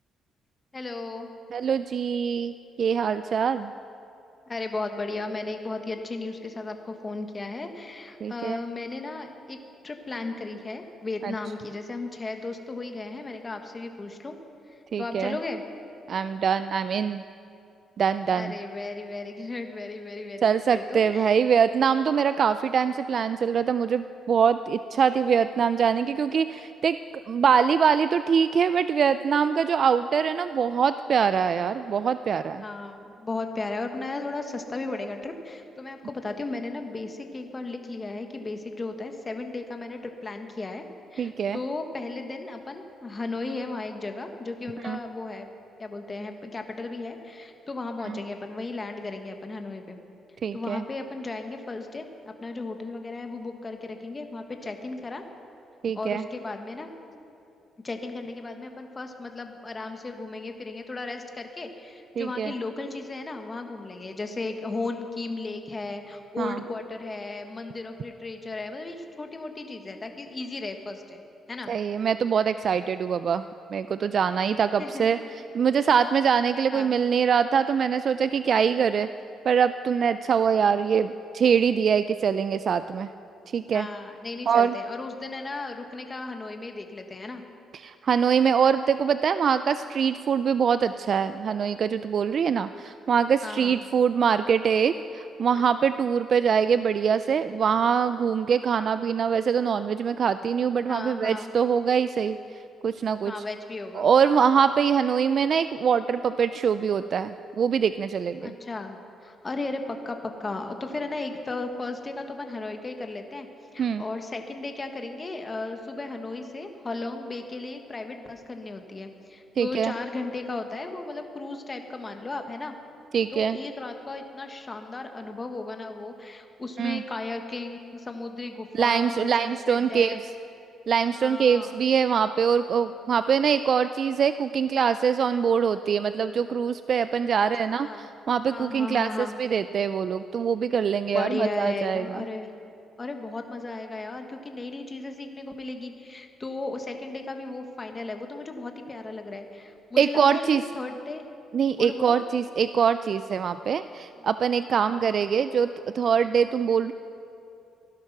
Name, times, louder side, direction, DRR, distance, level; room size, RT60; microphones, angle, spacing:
voice 1, 0.7-1.3 4.5-9.6 9.8-14.4 14.7-15.6 18.3-21.4 32.6-40.8 41.1-45.5 45.8-50.0 50.5-55.2 55.9-56.9 57.8-71.2 71.5-71.7 74.8-75.2 76.7-77.0 83.7-87.4 93.4-93.8 100.9-101.5 103.2-104.1 108.4-113.5 113.7-122.8 123.3-130.2 131.1-131.8 137.8-138.1 138.5-139.3 141.1-142.5 143.0-151.3 151.8-152.1 154.2-154.3, left 3 dB, 30° left, 5 dB, 1.4 m, -35 dB
voice 2, 1.5-3.7 8.2-8.6 11.2-11.3 14.9-15.4 16.1-17.2 18.0-18.5 20.4-32.6 41.2-41.6 44.8-45.0 48.1-48.2 50.4-50.8 55.8-56.2 62.2-62.5 66.4-66.6 71.7-73.4 73.7-75.2 75.5-79.1 79.4-83.1 83.5-83.9 84.5-84.8 87.7-103.3 103.9-108.5 113.8-114.0 119.6-119.9 123.1-123.6 126.8-127.0 128.7-130.2 130.9-142.2 150.0-150.6 151.5-155.7 155.9-156.9, right 7 dB, 55° right, 12 dB, 0.3 m, -23 dB
16.0 x 11.5 x 6.0 m, 2.7 s
cardioid pair, 90°, 0 cm